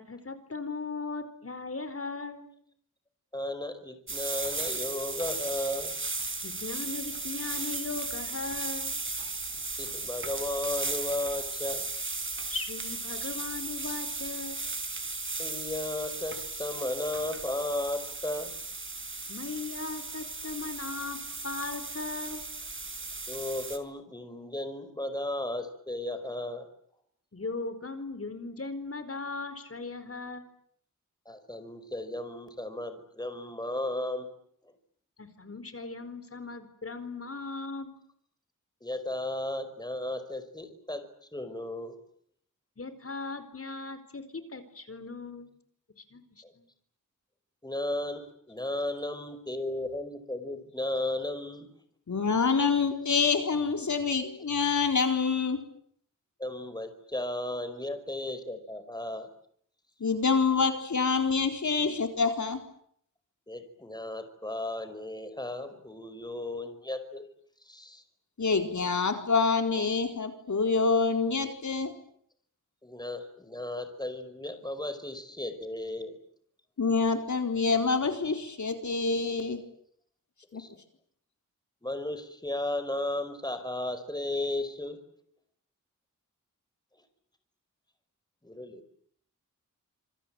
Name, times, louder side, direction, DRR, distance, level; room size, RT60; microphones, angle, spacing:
voice 1, 0.0-2.5 6.4-9.0 12.5-14.6 19.3-22.4 27.3-30.4 35.2-38.0 42.8-45.5 46.0-46.6, left 3 dB, 45° left, 11 dB, 4.6 m, -38 dB
voice 2, 3.3-6.0 9.8-11.8 15.4-18.5 23.3-26.7 31.2-34.3 34.6-34.7 38.8-41.0 41.3-41.9 46.4-46.5 47.6-51.7 56.4-59.3 63.5-67.2 67.6-68.0 72.8-76.1 80.5-80.7 81.8-85.0 88.4-88.8, left 1 dB, 15° left, 9 dB, 5.1 m, -35 dB
sound 1, 4.1-23.8, right 3 dB, 40° right, 4.5 m, -36 dB
voice 3, 52.1-55.6 60.0-62.6 68.4-71.9 76.8-79.6 80.5-80.6, left 4 dB, 65° left, 6 dB, 4.3 m, -26 dB
27.5 x 22.5 x 9.1 m, 0.67 s
wide cardioid pair, 80°, 32 cm